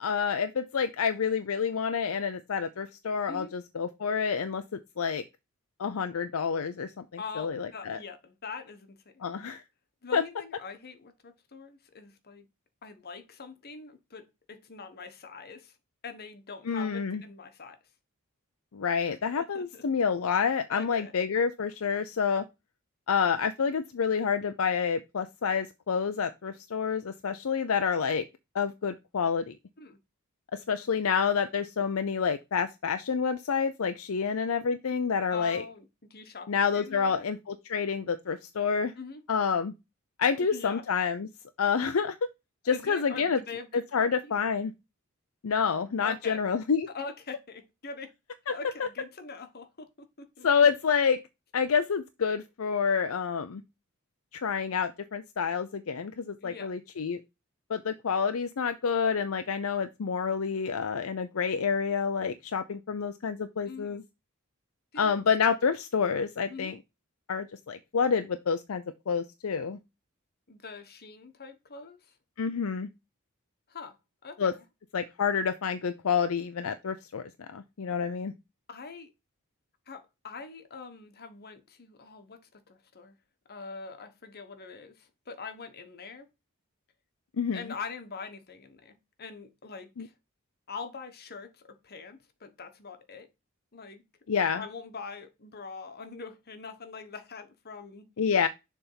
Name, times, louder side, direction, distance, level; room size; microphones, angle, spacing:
voice 1, 0.0-5.2 5.8-7.0 7.4-8.0 9.2-9.6 10.1-10.2 16.7-17.2 18.7-22.4 23.1-28.2 28.5-29.5 30.5-35.6 36.5-38.9 39.3-39.7 40.2-41.3 41.6-42.2 42.6-43.4 43.7-44.7 45.4-46.9 48.5-48.6 48.8-48.9 50.4-51.2 51.5-53.6 54.3-57.2 57.7-64.0 65.0-66.8 67.3-69.8 72.4-72.9 74.4-74.5 74.9-77.2 77.5-78.3 87.4-87.6 90.0-90.1 94.3-94.6 98.2-98.5, left 6 dB, 70° left, 0.5 m, -28 dB
voice 2, 7.2-9.3 10.0-12.4 12.8-15.8 16.0-17.8 19.3-19.8 20.7-21.1 29.8-30.0 35.3-37.2 38.9-39.2 40.3-40.8 42.7-44.3 46.0-46.4 46.9-48.1 48.5-50.5 56.4-56.7 63.6-64.0 64.9-65.1 66.5-66.8 70.5-72.1 73.7-74.0 74.2-74.6 78.7-79.1 79.9-83.1 83.5-86.3 87.5-90.1 90.7-93.3 93.7-94.0 94.6-98.1, left 4 dB, 45° left, 1.2 m, -43 dB
6.9 x 3.5 x 5.5 m
head